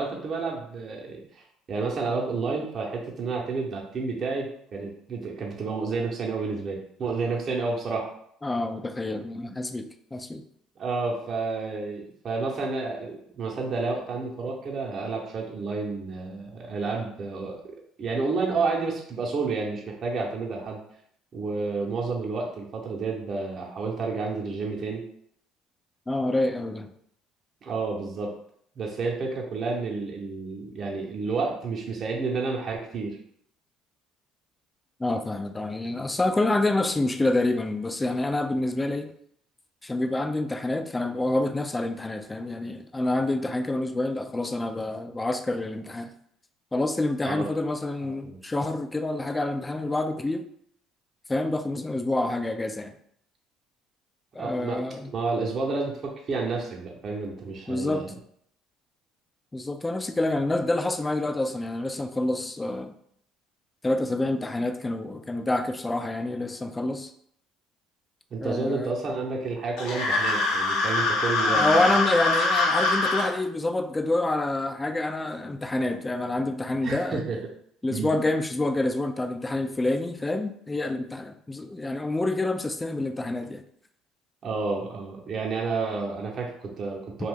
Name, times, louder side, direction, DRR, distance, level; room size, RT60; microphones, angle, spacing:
voice 1, 0.0-8.1 10.8-20.8 21.3-25.0 27.6-28.3 28.8-33.2 47.2-47.5 48.0-48.4 54.4-58.1 68.3-71.9 76.8-77.4 77.9-78.1 84.4-87.3, right 4 dB, 50° right, -1 dB, 0.8 m, -30 dB
voice 2, 8.4-10.4 26.1-26.9 35.0-39.1 39.8-46.1 46.7-50.5 51.3-52.9 54.3-55.1 57.7-58.0 59.5-62.9 63.8-67.1 68.4-68.9 71.4-77.2 77.8-83.6, left 2 dB, 20° left, 7 dB, 0.4 m, -27 dB
sound 1, 69.8-73.3, left 3 dB, 80° left, 0.7 m, -24 dB
2.6 x 2.3 x 3.5 m, 0.67 s
hypercardioid pair, 70°, 0 cm